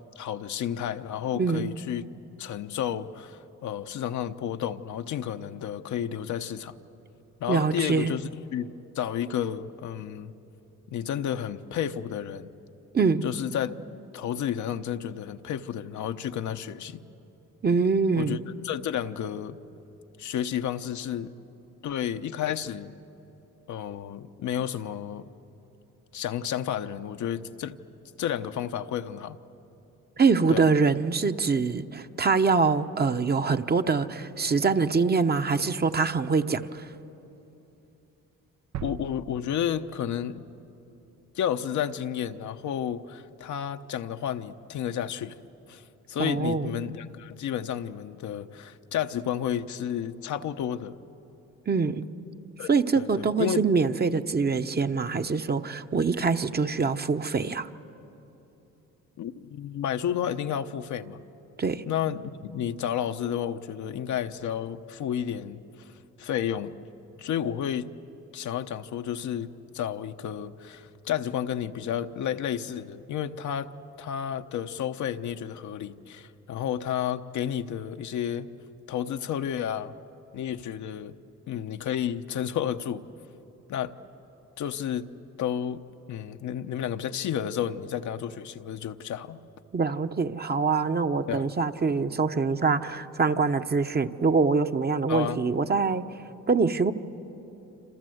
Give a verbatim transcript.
好的心态，然后可以嗯去承受呃市场上的波动，然后尽可能的可以留在市场。然后了解。第二个就是去找一个嗯，你真的很佩服的人，就嗯是在投资理财上你真的觉得很佩服的人，然后去跟他学习。我觉得嗯这这两个学习方式是对一开始呃没有什么想想法的人，我觉得这这两个方法会很好。佩服对啊。的人是指他要呃有很多的实战的经验吗？还是说他很会讲？我我我觉得可能要有实战经验，然后他讲的话你听得下去，所以你你哦，们两个基本上你们的价值观会是差不多的。嗯，所以这个都对对，因为会是免费的资源先吗？还是说我一开始就需要付费呀？买书的话一定要付费嘛。对，那你找老师的话，我觉得应该也是要付一点费用，所以我会想要讲说，就是找一个价值观跟你比较类类似的，因为他他的收费你也觉得合理，然后他给你的一些投资策略啊，你也觉得嗯你可以承受得住，那就是都嗯你你们两个比较契合的时候，你再跟他做学习，或者就会比较好。了解，好啊，那我对啊。等一下去搜寻一下相关的资讯，如果我有什么样的好啊。问题，我再跟你询问。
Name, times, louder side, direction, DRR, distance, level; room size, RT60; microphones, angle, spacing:
voice 1, 0.2-2.1 2.4-6.7 7.4-8.7 8.9-10.3 10.9-12.5 13.2-13.7 14.1-17.0 18.2-18.4 18.6-19.6 20.2-21.3 21.8-22.9 23.7-25.3 26.1-27.8 28.2-29.4 30.5-30.7 38.8-40.4 41.3-45.4 45.7-45.8 46.1-51.0 52.6-52.7 52.9-53.7 59.2-61.2 61.9-65.9 66.2-66.7 67.2-67.9 68.3-69.5 69.7-73.7 74.0-78.5 78.9-80.0 80.3-81.2 81.5-83.1 83.7-83.9 84.6-85.0 85.4-85.8 86.1-89.4 91.3-91.5 95.1-95.4, left 9 dB, 75° left, 8 dB, 1.0 m, -31 dB
voice 2, 1.3-1.7 7.5-8.1 12.9-13.2 17.6-18.4 30.2-36.9 46.2-46.8 51.7-52.1 52.7-57.7 61.6-61.8 89.7-96.1 96.5-96.9, right 4 dB, 30° right, 9 dB, 1.0 m, -24 dB
sound 1, 38.7-40.6, right 9 dB, 65° right, 0.7 m, -40 dB
27.5 x 27.0 x 7.9 m, 3.0 s
cardioid pair, 75°, 30 cm